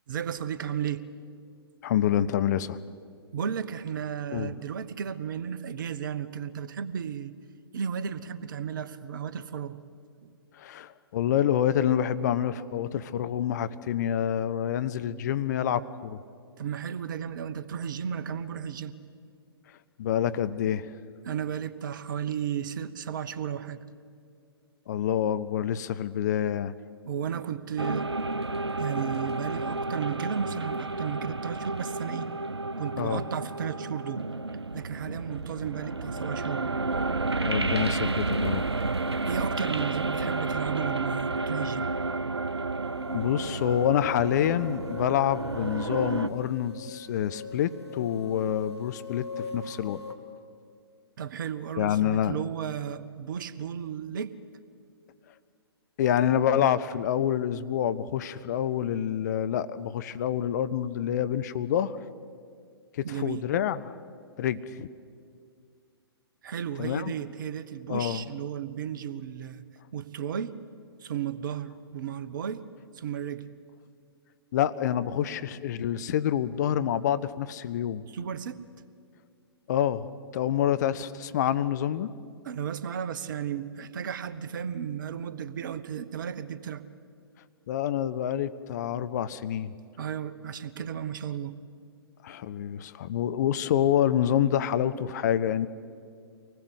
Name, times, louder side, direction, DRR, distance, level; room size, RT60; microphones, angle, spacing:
voice 1, 0.1-1.1 3.3-7.3 7.7-9.8 10.2-10.3 16.6-18.9 21.2-23.8 27.1-28.1 28.8-32.3 32.8-34.3 34.7-36.7 39.3-41.9 51.2-54.3 63.0-63.5 66.4-69.7 69.9-70.6 71.0-72.6 72.9-73.4 78.1-78.6 82.4-86.8 90.0-91.6, right 8 dB, 50° right, 13 dB, 1.1 m, -34 dB
voice 2, 1.8-2.8 4.3-4.5 10.5-16.2 20.0-21.0 24.9-26.7 33.0-33.2 37.4-38.9 43.1-50.0 51.8-52.4 56.0-62.0 62.9-63.9 64.4-64.9 66.8-67.1 67.9-68.2 74.5-78.0 79.7-80.1 80.3-82.1 87.7-89.7 92.2-95.7, left 10 dB, 45° left, 13 dB, 0.8 m, -27 dB
sound 1, 27.8-46.3, right 3 dB, 85° right, 0.6 m, -31 dB
sound 2, 42.8-50.2, left 4 dB, 85° left, 2.5 m, -41 dB
25.0 x 20.0 x 8.2 m, 2.3 s
figure-of-eight pair, 120°, 13 cm